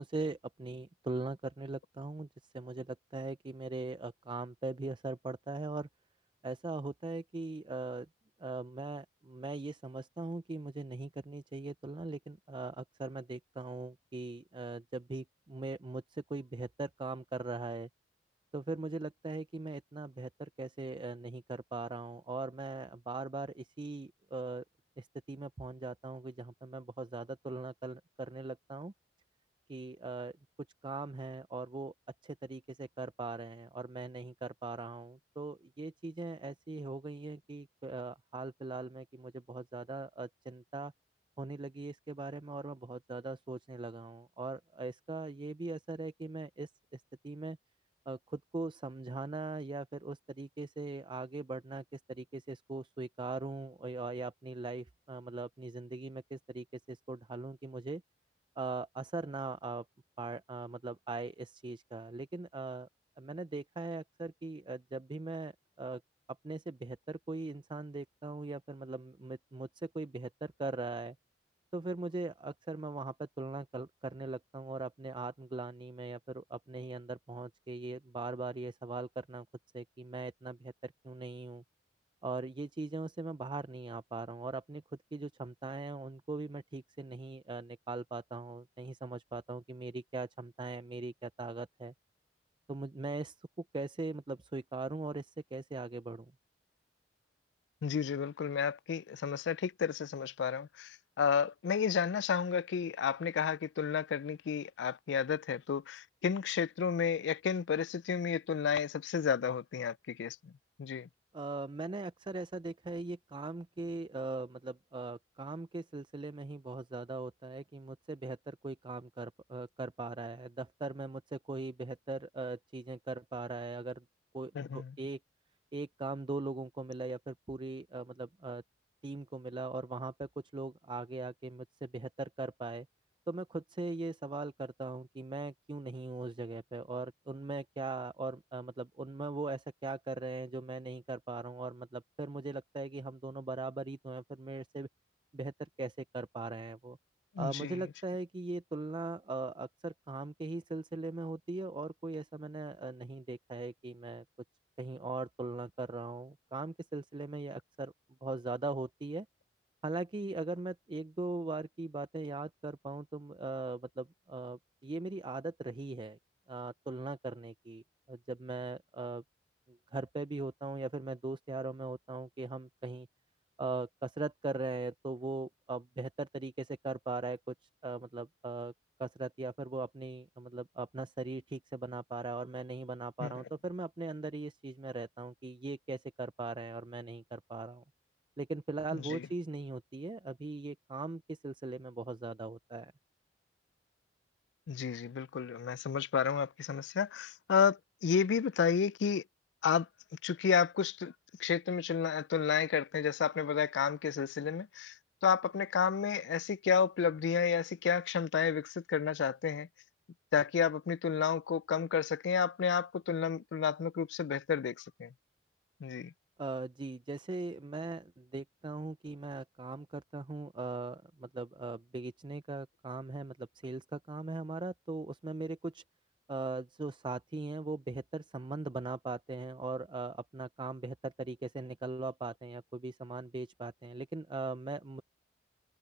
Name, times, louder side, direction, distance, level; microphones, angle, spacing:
voice 1, 0.0-2.3 2.5-5.9 6.4-8.1 8.4-17.9 18.5-24.6 25.0-28.9 29.7-30.3 30.8-31.9 32.2-40.9 41.4-47.6 48.1-58.0 58.6-59.8 60.2-62.9 63.2-65.5 65.8-66.0 66.4-71.1 71.7-79.5 79.7-81.6 82.2-84.8 85.1-91.9 92.7-93.4 93.7-96.3 111.3-124.0 124.3-125.2 125.7-128.6 129.0-132.9 133.3-144.9 145.3-147.0 147.4-154.2 154.8-157.9 158.2-159.3 159.8-166.2 166.5-167.8 168.1-169.2 169.7-173.1 173.6-177.5 177.8-178.7 179.0-187.8 188.4-192.9 216.4-225.8 226.3-235.0, right 3 dB, 25° right, 0.5 m, -40 dB
voice 2, 97.8-100.9 101.2-110.5 110.8-111.1 124.6-124.9 147.4-147.8 183.2-183.3 189.1-189.2 194.7-199.2 199.6-199.9 200.2-201.1 201.4-204.9 205.2-209.7 210.3-215.1 215.8-216.1, left 7 dB, 80° left, 0.3 m, -31 dB
head